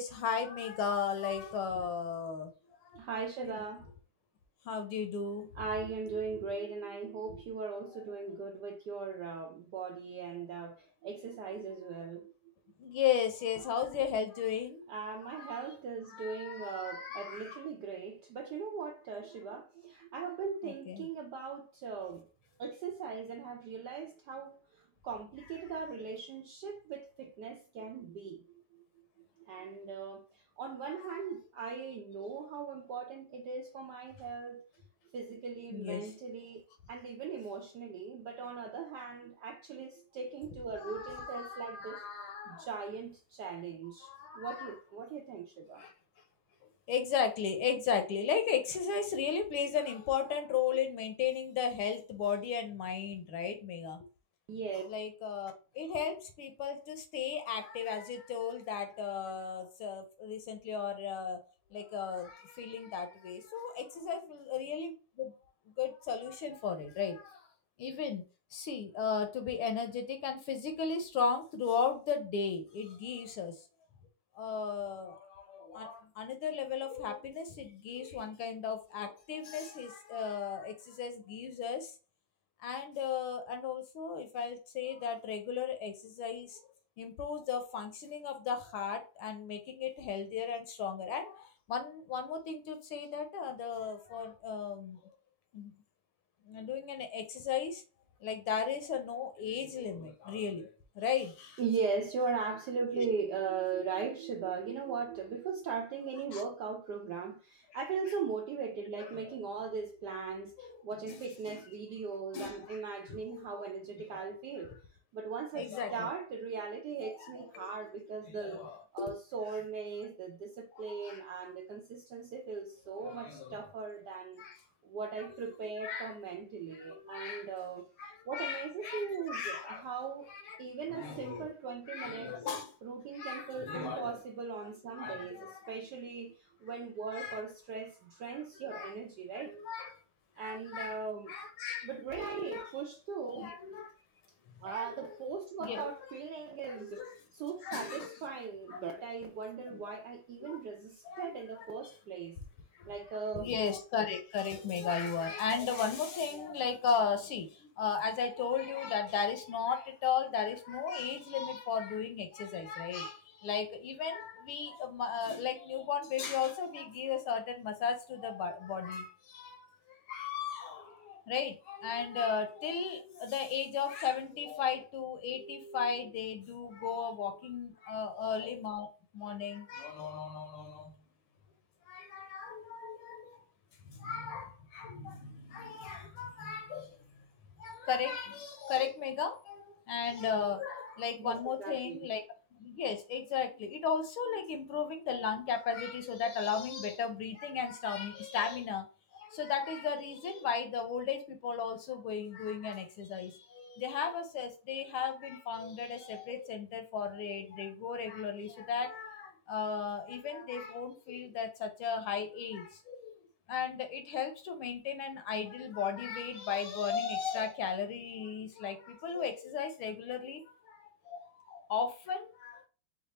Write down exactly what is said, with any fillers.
Hi Mega, like uh, Hi Shada, how do you do? I am doing great and I hope you are also doing good with your uh, body and uh, exercise as well. Yes, yes. How's your health doing? Uh, my health is doing uh, uh, literally great. But you know what, uh, Shiva? I have been Okay. thinking about uh, exercise and have realized how complicated our relationship with fitness can be. And uh, on one hand, I know how important it is for my health, physically, Yes. mentally, and even emotionally. But on other hand, actually sticking to a routine feels like this giant challenge. What do you what do you think, Shiva? Exactly, exactly. Like exercise really plays an important role in maintaining the health, body, and mind, right, Mega? Yes. Like uh, it helps people to stay active, as you told that uh, so recently, or uh, like uh, feeling that way. So exercise will really good, good solution for it, right? Even see, uh, to be energetic and physically strong throughout the day, it gives us uh, an- another level of happiness. It gives one kind of activeness. His uh, exercise gives us, and uh, and also if I'll say that regular exercise improves the functioning of the heart and making it healthier and stronger. And one one more thing to say that uh, the for um, doing an exercise, like there is a no age limit really, right? Yes, you are absolutely uh, right, Shiba. You know what? Before starting any workout program, I feel so motivated, like making all these plans, watching fitness videos, and imagining how energetic I'll feel. But once I Exactly. start, the reality hits me hard because the uh, soreness, the discipline, and the consistency feels so much tougher than what I prepared for mentally. And uh, what amazes me is how even a simple twenty minutes routine can feel impossible on some days, especially when work or stress drains your energy, right? And um, but when I push through, uh, the post Yeah. workout feeling is so satisfying, but I wonder why I even resisted in the first place. Like, uh, Yes, correct, correct, Mega, you are. And one more thing, like, uh, see, uh, as I told you that there is not at all, there is no age limit for doing exercise, right? Like even we, um, uh, like newborn baby, also we give a certain massage to the bo- body, right? And uh, till the age of seventy-five to eighty-five, they do go walking uh, early mo- morning. No, no, no, no, no, no. Correct, correct, Mega. And uh, like one yes, more thing, exactly. like yes, exactly. It also like improving the lung capacity, so that allowing better breathing and stam- stamina. So that is the reason why the old age people also going doing an exercise. They have a ses- they have been founded a separate center for it. They go regularly, so that uh, even they won't feel that such a high age. And it helps to maintain an ideal body weight by burning extra calories. Like people who exercise regularly often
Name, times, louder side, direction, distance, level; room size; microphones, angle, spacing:
voice 1, 0.0-2.5 2.8-2.9 3.4-3.6 4.6-5.5 7.9-8.0 12.8-15.7 16.1-17.7 20.6-21.1 35.7-36.1 40.7-42.7 44.0-44.7 45.8-45.9 46.9-54.0 54.9-61.4 61.7-65.3 65.8-67.5 67.8-68.2 68.5-73.6 74.3-81.9 82.6-86.6 87.0-95.1 95.5-95.7 96.4-97.8 98.2-101.6 103.0-103.1 106.3-106.4 109.0-109.4 110.6-110.8 111.1-111.6 112.3-112.8 113.3-113.6 114.1-114.2 115.5-116.1 117.0-117.7 118.3-119.1 120.7-121.2 123.0-123.5 124.4-124.6 125.2-125.4 125.8-126.1 126.7-127.5 128.0-129.8 130.3-131.5 131.9-132.7 133.1-134.2 134.9-135.7 137.1-137.4 138.6-138.9 139.3-140.0 140.4-141.0 141.3-142.7 143.3-143.9 144.6-144.9 145.6-145.9 146.7-147.2 147.6-148.1 148.7-148.9 149.7-149.8 150.4-150.6 151.0-151.3 151.6-151.7 152.7-152.9 153.3-178.9 179.1-180.9 181.9-183.4 183.8-187.2 187.6-192.2 192.5-198.9 199.1-213.1 213.5-222.7, left 7 dB, 75° left, 1.6 m, -36 dB
voice 2, 2.9-3.9 5.6-12.3 14.9-22.3 22.6-28.5 29.5-34.6 35.1-42.0 42.5-45.8 54.5-54.8 101.6-114.7 115.1-118.6 118.9-124.4 124.8-127.9 128.3-130.3 130.6-132.3 132.8-139.6 140.4-141.4 141.8-143.5 144.6-147.0 147.3-152.4 152.8-153.5 191.2-192.1, right 5 dB, 75° right, 0.9 m, -39 dB
5.3 x 2.4 x 4.1 m
omnidirectional pair, 2.4 m